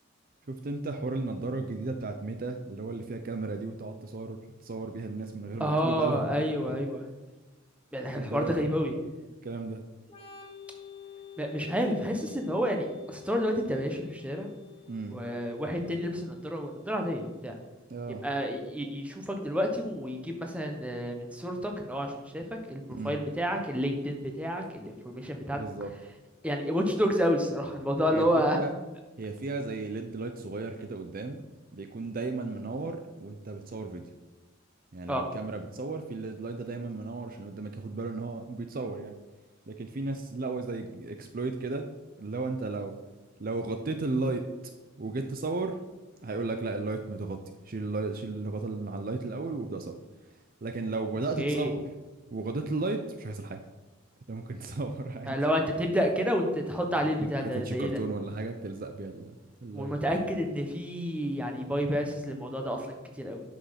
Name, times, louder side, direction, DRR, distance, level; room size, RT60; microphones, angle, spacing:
voice 1, 0.5-6.8 8.1-8.7 9.4-9.8 14.9-15.2 17.9-18.2 22.9-23.2 25.5-25.9 28.1-28.7 29.2-31.4 31.7-34.1 34.9-39.1 39.7-41.9 42.2-42.9 43.4-44.4 45.0-45.7 46.2-47.4 47.6-50.0 50.6-51.8 52.3-53.6 54.3-55.4 57.0-60.0, right 3 dB, 45° right, 6 dB, 0.6 m, -34 dB
voice 2, 5.6-7.0 7.9-8.9 11.4-14.5 15.1-17.5 18.2-25.6 26.4-28.6 35.1-35.2 51.4-51.7 55.3-58.0 59.7-63.4, equal, 5° right, 3 dB, 1.1 m, -30 dB
Organ, 10.1-17.6, left 8 dB, 30° left, 1.9 m, -50 dB
8.2 x 6.3 x 5.8 m, 1.1 s
head